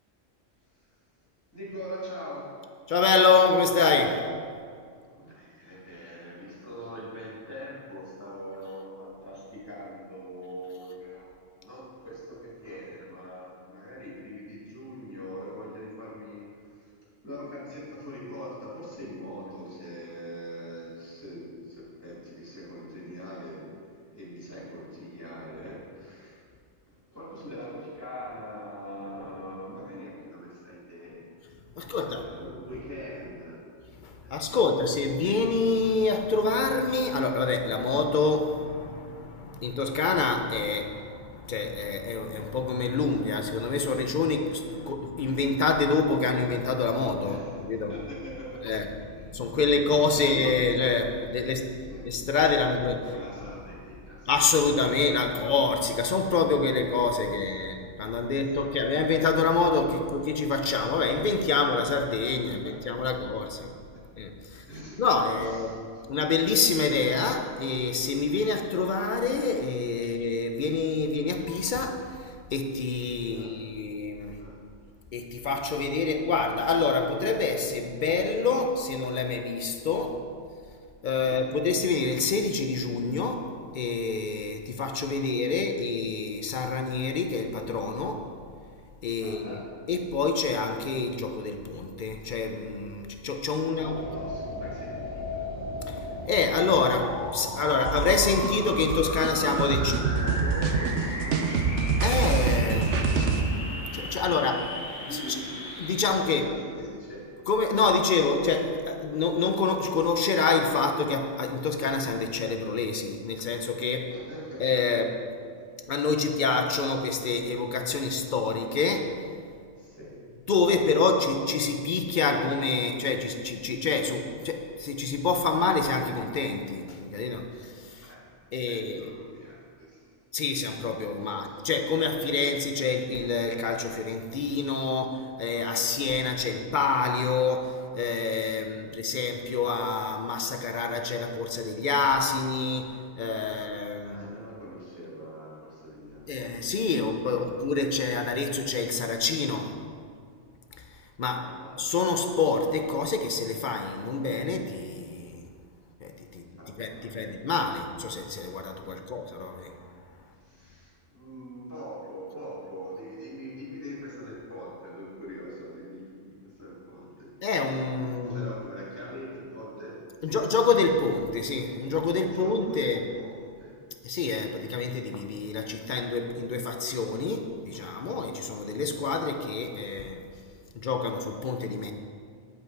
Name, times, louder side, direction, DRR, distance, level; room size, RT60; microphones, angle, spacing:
voice 1, 1.5-2.5 5.1-11.3 11.6-16.4 16.8-16.9 17.2-26.4 27.1-31.2 31.8-33.6 34.2-34.8 47.2-48.7 49.3-49.8 50.1-50.8 51.9-52.1 53.0-54.3 57.2-57.7 58.2-58.8 62.4-62.8 63.3-63.7 63.9-64.0 64.7-65.0 65.4-66.1 68.3-68.5 70.0-70.1 73.3-73.7 74.4-74.6 81.2-81.6 85.2-85.3 85.6-85.8 89.2-89.7 93.6-95.5 97.5-97.9 98.8-101.7 105.0-105.6 106.0-107.2 114.0-114.7 119.8-120.2 128.0-130.1 130.5-130.6 131.2-131.7 138.5-139.0 144.0-146.7 147.0-147.7 151.3-151.8 156.6-157.3 158.8-159.1 160.4-167.3 168.2-170.4 172.2-173.7, equal, 15° left, -7 dB, 2.1 m, -42 dB
voice 2, 2.9-4.3 31.8-32.4 34.0-47.9 48.6-48.9 49.3-53.1 54.3-63.7 64.2-64.6 65.0-65.7 66.1-74.5 75.1-80.2 81.0-88.3 89.0-89.6 89.9-94.0 95.9-99.9 102.0-104.6 105.8-106.4 107.5-114.1 114.6-115.1 115.9-119.3 120.5-128.0 128.5-129.2 130.3-144.3 146.3-149.8 151.2-151.4 151.8-155.4 156.0-156.5 156.8-159.8 167.4-168.5 170.2-173.0 174.0-180.3 180.8-181.9, left 4 dB, 55° left, 6 dB, 0.6 m, -27 dB
sound 1, 93.8-106.1, left 1 dB, 90° left, 2.3 m, -35 dB
sound 2, 97.9-103.4, right 5 dB, 80° right, 1.0 m, -26 dB
9.7 x 5.6 x 4.5 m, 2.2 s
omnidirectional pair, 1.2 m